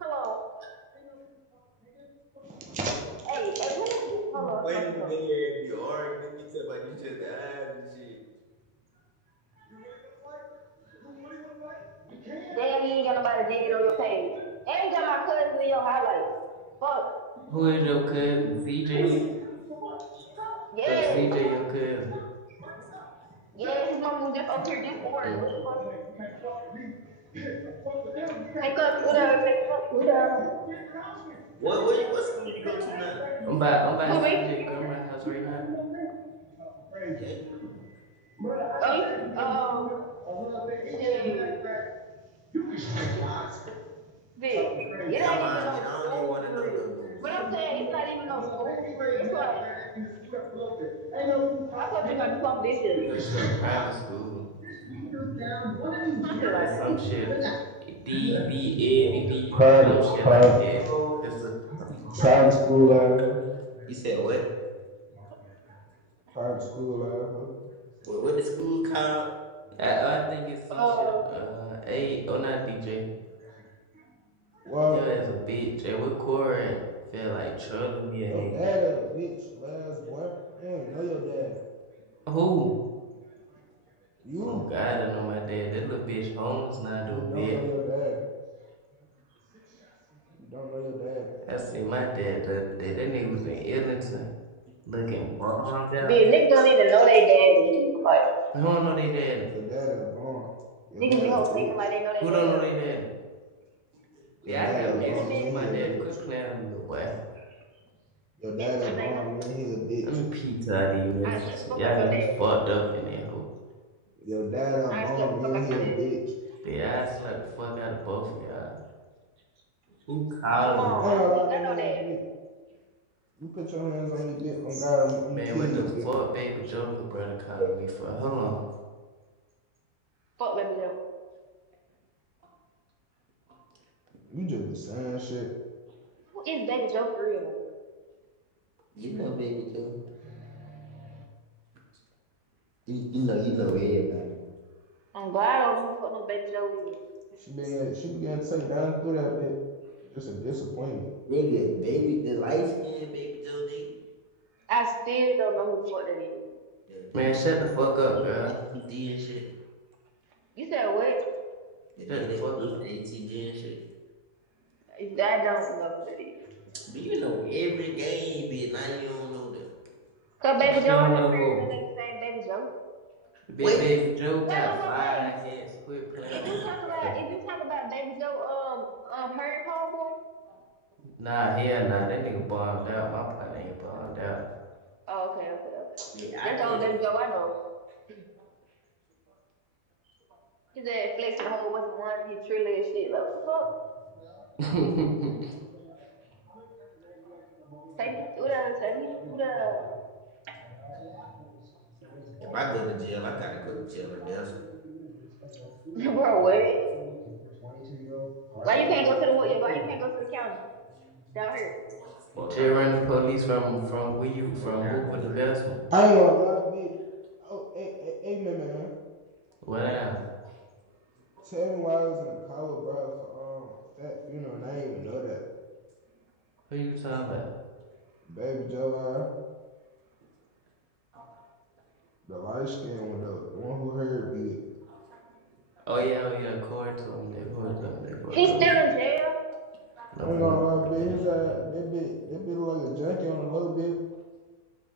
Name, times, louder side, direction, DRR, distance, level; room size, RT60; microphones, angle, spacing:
voice 1, 0.0-0.4 3.3-4.0 4.3-5.1 12.5-14.3 14.7-16.2 16.8-17.1 20.7-21.4 23.6-25.8 26.3-26.4 27.7-27.8 28.6-30.5 34.1-34.4 38.8-39.1 39.4-40.0 41.0-41.6 44.4-44.7 45.1-46.9 47.2-49.6 51.8-53.0 56.2-56.9 70.7-71.3 96.0-98.3 101.0-102.6 104.8-105.9 108.5-109.3 111.2-112.3 114.9-116.0 120.6-122.1 130.4-130.9 136.3-137.6 145.1-146.9 154.7-156.4 160.6-161.2 164.9-166.3 170.4-172.7 174.5-175.3 176.3-180.1 185.1-186.0 186.4-187.5 188.1-188.2 190.8-193.7 198.0-199.9 200.5-200.6 205.9-206.8 208.6-210.6 211.3-211.7 238.3-239.3, right 4 dB, 80° right, 4 dB, 1.3 m, -26 dB
voice 2, 2.4-3.2 6.0-6.1 7.2-7.4 9.7-10.4 10.9-12.6 13.4-13.7 17.6-17.7 18.3-18.5 19.7-20.0 20.4-20.6 21.3-21.6 22.1-22.2 22.6-23.1 23.5-23.8 24.6-26.9 27.3-29.3 30.7-31.4 32.0-32.1 32.6-33.8 34.1-35.0 35.2-36.1 36.6-37.3 38.4-41.9 42.5-43.8 44.5-45.2 47.3-52.3 52.9-53.9 54.6-57.6 58.1-58.8 59.1-59.2 59.5-60.9 61.7-63.4 63.8-63.9 65.2-65.3 66.3-67.5 73.5-73.6 74.6-75.0 78.3-81.6 84.2-84.7 87.1-88.2 90.4-91.3 99.5-100.5 100.9-101.7 104.4-106.0 108.4-110.1 114.2-116.2 121.0-122.2 123.4-126.1 134.3-135.5 140.3-141.2 147.5-149.5 150.1-151.1 186.0-186.1 194.2-194.5 195.8-196.0 196.5-196.7 197.0-197.4 197.7-198.3 199.0-199.4 200.6-201.5 202.1-202.5 203.5-206.1 207.1-208.7 209.7-209.9 211.3-211.4 215.9-216.9 217.4-218.9 221.5-225.4 228.3-229.3 232.3-234.6 240.2-243.9, equal, 10° right, 0 dB, 0.3 m, -29 dB
voice 3, 4.1-8.2 18.9-19.2 20.1-20.3 31.6-33.2 37.2-37.8 45.1-47.4 58.2-58.4 59.0-59.1 60.9-61.3 62.8-62.9 63.9-64.4 68.1-69.3 80.9-81.0 103.9-104.3 109.5-109.7 124.1-124.2 124.7-124.8 127.6-127.7 138.9-140.0 142.9-144.4 151.3-154.0 156.9-157.4 158.1-158.2 158.7-159.4 162.0-163.8 166.9-169.7 173.6-173.9 176.2-176.8 186.1-186.9 202.0-202.1 202.4-204.5 208.6-208.9 212.0-212.9 214.6-215.4 221.4-221.5 231.1-231.4 234.9-235.2 236.9-237.0 237.6-237.8 240.0-240.2, right 1 dB, 60° right, 0 dB, 1.5 m, -31 dB
voice 4, 17.5-19.1 20.9-22.1 25.2-25.4 33.4-35.6 53.1-54.4 56.5-57.3 58.1-59.6 59.8-60.8 69.8-73.0 74.9-76.8 77.1-78.6 82.3-82.7 84.5-87.6 91.5-94.3 94.9-96.1 98.5-99.5 102.2-103.0 104.5-107.1 110.0-113.4 116.6-118.7 120.1-121.0 125.3-128.6 157.1-158.6 162.1-162.5 170.9-171.6 173.5-177.1 181.2-184.4 194.6-195.6 212.4-215.8 219.7-220.2 226.7-227.4 235.9-238.6 240.1-240.6 241.0-241.1, right 3 dB, 30° right, 0 dB, 1.0 m, -28 dB
5.5 x 4.8 x 5.3 m, 1.4 s
omnidirectional pair, 1.8 m